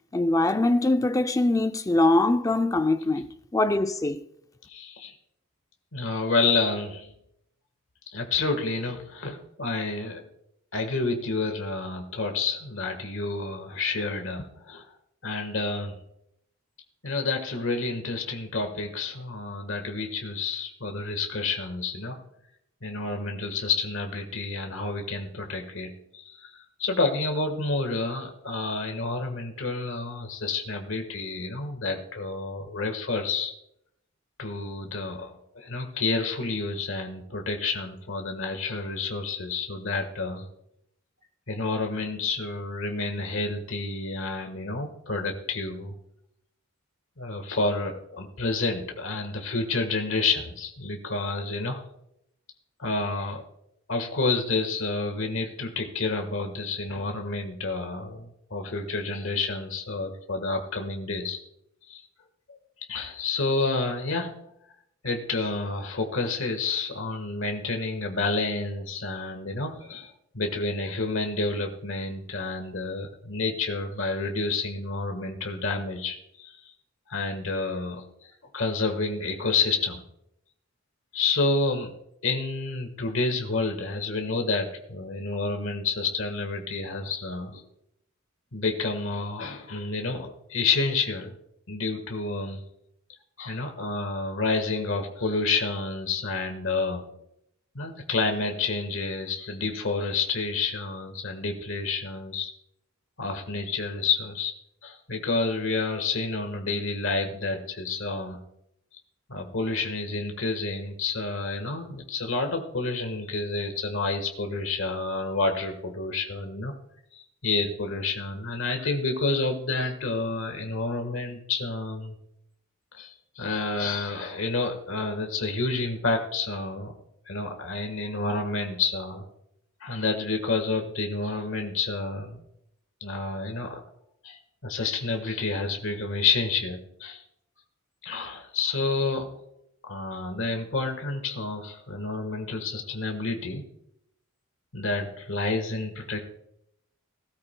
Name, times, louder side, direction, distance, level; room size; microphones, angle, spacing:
voice 1, 0.1-3.3 3.5-4.2, left 2 dB, 15° left, 0.4 m, -22 dB
voice 2, 4.7-5.1 5.9-7.1 8.1-10.2 10.7-14.8 15.2-16.0 17.0-22.2 22.8-33.5 34.4-40.5 41.5-45.9 47.2-51.8 52.8-53.4 53.9-61.4 61.9-62.0 62.5-62.6 62.9-64.4 65.0-76.6 77.1-78.0 78.5-80.0 81.1-81.9 82.2-87.6 88.5-91.3 91.7-92.7 93.4-97.1 97.7-102.5 103.2-104.5 104.8-108.4 109.3-116.7 117.1-122.2 122.9-126.9 127.3-129.2 129.8-132.4 133.0-133.8 134.2-137.2 138.0-139.4 139.8-143.7 144.7-146.2, left 3 dB, 65° left, 1.4 m, -29 dB
16.0 x 13.0 x 2.2 m
head